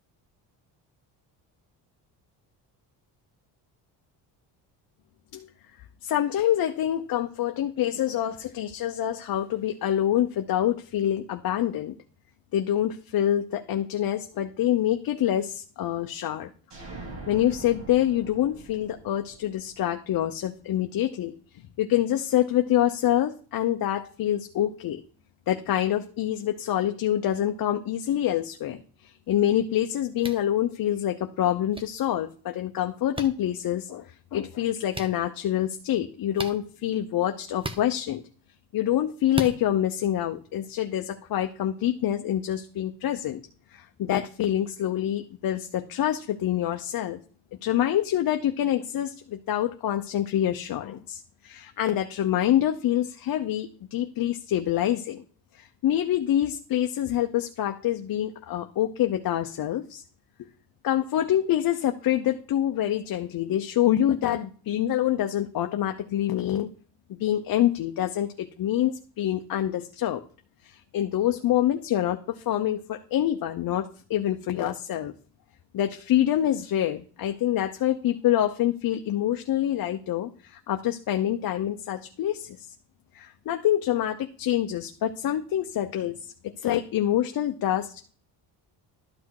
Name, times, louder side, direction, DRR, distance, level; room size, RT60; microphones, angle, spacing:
voice 1, 6.0-12.0 12.5-16.5 17.3-21.3 21.8-25.0 25.5-38.2 38.7-43.4 43.7-47.2 47.6-55.2 55.5-60.0 60.4-60.5 60.8-66.7 67.1-70.2 70.6-75.1 75.7-82.6 83.1-88.1, left 11 dB, 50° left, 5 dB, 0.8 m, -26 dB
sound 1, 16.7-20.4, right 2 dB, 65° right, 6.5 m, -43 dB
sound 2, 30.2-30.4 31.7-31.8 33.1-33.3 34.9-35.1 36.3-36.6 37.6-37.8 39.3-39.6, right 1 dB, 10° right, 1.0 m, -33 dB
12.5 x 6.1 x 4.8 m, 0.42 s
cardioid pair, 100°, 44 cm